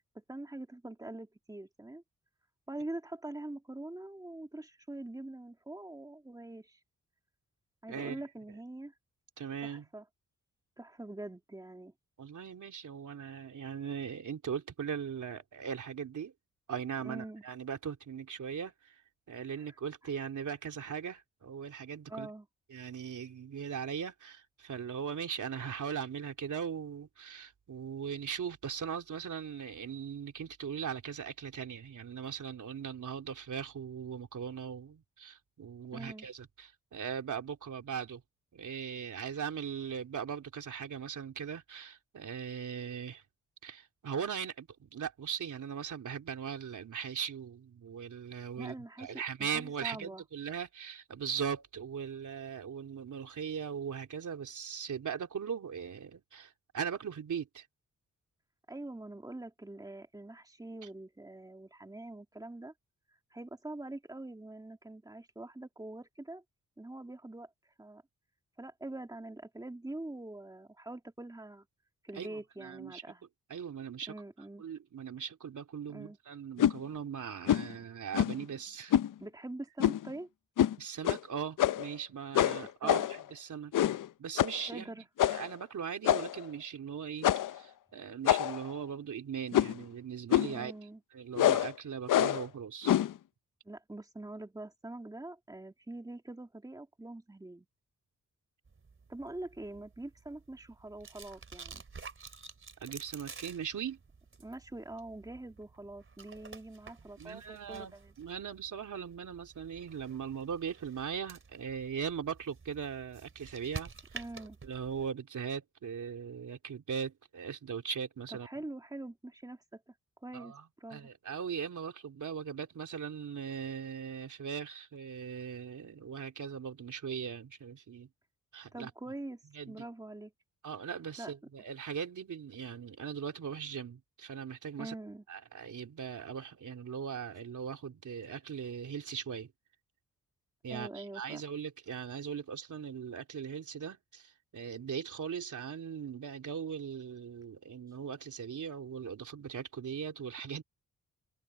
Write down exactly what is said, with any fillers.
بس أهم حاجة تفضل تقلّب كتير، تمام، وبعد كده تحط عليها المكرونة وترش شوية جبنة من فوق و وعيش. عايزة آآ أقول لك إن هي تمام. تحفة، تحفة بجد يعني. والله ماشي، هو أنا يعني أنتِ قُلتِ كل ال الحاجات دي، أي نعم أنا إمم. يعني بقى تُهت منِّك شوية، آآ لإنِّك قُلتِ يعني بقى كذا حاجة، والحاجات دي كلّها آه. يعني جديدة عليّا، فاللي هو ماشي أنا هاحاول أعملها كده و ونشوف. بس أنا قصدي مثلًا إنِّك أنتِ تقولي لي على كذا أكلة تانية، يعني أنا مثلًا قُلنا النهارده فراخ ومكرونة و إمم. وهكذا، آآ بقى بُكرة، بعده، آآ عايز أعمل بقى برضه كذا حاجة مثلًا كده. آآ هو أنا هنا ب لأ بُصّي، يعني أنا مثلًا باحب أنواع ال المحاشي وال لأ، وال المحاشي الحمام المحاشي والحاجات دي صعبة. كلّها. بالضبط، وال والم الملوخية وهكذا، بس الباقي ده كلّه آآ أنا باكله في البيت. أيوه، ما أنا باقول لك ال المحشي وال والحمام والكلام ده هيبقى صعب عليك أوي بما إنك أنت عايش لوحدك، وغير كده إن هو بياخد وقت، ف فلأ ابعد عن الأكلات دي و وحاول تاكلها في أيوه، البيت ما أنا يعني مع مش الأهل. هاكل أيوه، ما أنا مش هاكل إمم. بقى إمم. كل ما أنا مش هاكل بقى كل يوم إمم. مثلًا مكرونة مع بانيه بس. بتحب السمك طيب؟ السمك آه، ماشي ب آه باحب السمك، بس مش يعني تقدر. أنا باكله عادي، ولكن مش اللي هو إيه، آآ مش اللي هو برضه إدمان، يعني بالنسبة لي عادي، إمم. اللي هو أكلة باكلها وخلاص. لأ بُص أنا هاقول لك بقى السمك ده آآ في ليه كذا طريقة وكلّهم سهلين. طب ما أقول لك إيه، ما تجيب سمك مشوي وخلا وخلاص يعني. أجيب سمك إيه، مشوي؟ مشوي آه، وجاهز وخلاص، بييجي معاه ما سلطات وكلّه أنا تمام. ما أنا بصراحة لمّا أنا مثلًا إيه، لمّا الموضوع بيقفل معايا، آآ يا إمّا باطلب كده أكل سريع، إمم. اللي هو بيتزاهات، آآ كريبات، آآ سندوتشات طب مثلًا. حلو، حلو بتمشّي نَفْسك، كويس، آه، برافو. آآ أو يا إمّا باطلب بقى وجبات مثلًا، آه، فراخ، آآ وهكذا برضه مشوية، مش عارف إيه، ح طب لحمة، كويس، الحاجات دي. برافو عليك. آه، لأ بس لأ. ال الحاجات دي بن يعني أنا دلوقتي باروح الgym، فأنا محتاج مثلًا إمم. آآ يبقى أروح يعني اللي هو اللي هو آخُد أكل healthy شوية. يعني أيوه، أيوه عايز صح. أقول لِك يعني عايز أقول لِك أصلًا الأكل الhealthy ده آآ بعيد خالص عن بقى جو ال إن هو أكل سريع والإضافات بتاعتكم ديّة والحاجات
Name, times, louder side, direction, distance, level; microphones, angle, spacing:
voice 1, 0.1-2.0 2.7-6.8 7.8-8.9 9.6-10.1 10.8-11.9 17.0-17.4 19.6-19.8 22.1-22.5 35.9-36.3 48.6-50.2 58.7-62.7 63.3-66.4 66.8-68.0 68.6-71.7 72.0-73.3 74.1-74.6 75.9-76.2 79.2-80.3 82.6-83.1 84.7-85.0 90.5-91.0 93.6-97.7 99.1-101.8 104.4-108.1 114.1-114.6 118.4-119.9 120.2-121.1 128.7-130.3 131.2-131.3 134.8-135.2 140.7-141.4, right 2 dB, 10° right, 2.3 m, -44 dB
voice 2, 7.9-8.2 9.4-9.9 12.2-16.3 16.7-18.9 19.3-22.3 22.7-38.2 38.5-43.2 43.6-57.7 72.2-73.0 73.5-74.1 74.6-79.0 80.8-83.0 83.3-83.7 84.2-87.3 87.5-90.7 91.1-92.9 102.8-104.0 107.2-113.9 114.6-118.5 120.3-120.6 120.9-128.1 128.5-128.9 129.5-129.8 130.6-134.9 135.3-139.5 140.6-150.6, right 7 dB, 70° right, 3.5 m, -39 dB
sound 1, 76.6-76.8 77.5-77.7 78.1-78.4 78.9-79.1 79.8-80.1 80.6-80.8 81.0-81.2 81.6-81.9 82.4-83.2 83.7-84.1 84.4-84.6 85.2-85.5 86.0-86.4 87.2-87.6 88.3-88.7 89.5-89.8 90.3-90.6 91.4-91.7 92.1-92.5 92.9-93.2, left 11 dB, 80° left, 0.7 m, -26 dB
sound 2, 98.6-115.1, right 5 dB, 40° right, 3.6 m, -51 dB
cardioid pair, 90°, 31 cm